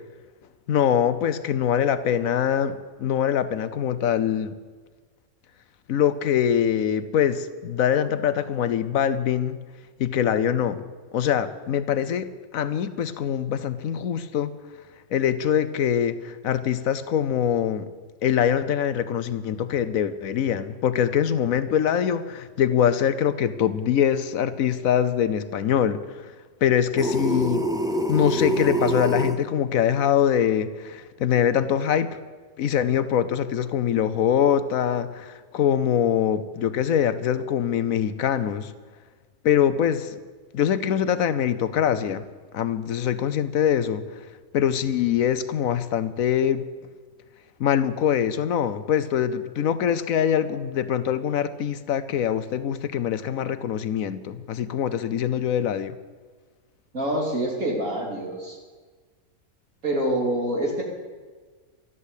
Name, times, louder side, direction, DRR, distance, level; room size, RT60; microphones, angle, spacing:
voice 1, 0.7-4.5 5.9-9.6 10.0-10.8 11.1-14.5 15.1-17.9 18.2-26.2 26.6-27.7 28.1-32.2 32.6-38.7 39.4-40.2 40.5-42.2 42.5-44.0 44.5-46.6 47.6-56.0, left 9 dB, 70° left, 13 dB, 1.1 m, -23 dB
sound 1, 27.0-29.4, right 1 dB, 5° right, 0.7 m, -25 dB
voice 2, 56.9-58.6 59.8-60.8, right 1 dB, 60° right, -1 dB, 3.6 m, -26 dB
12.5 x 11.0 x 8.2 m, 1.4 s
omnidirectional pair, 1.5 m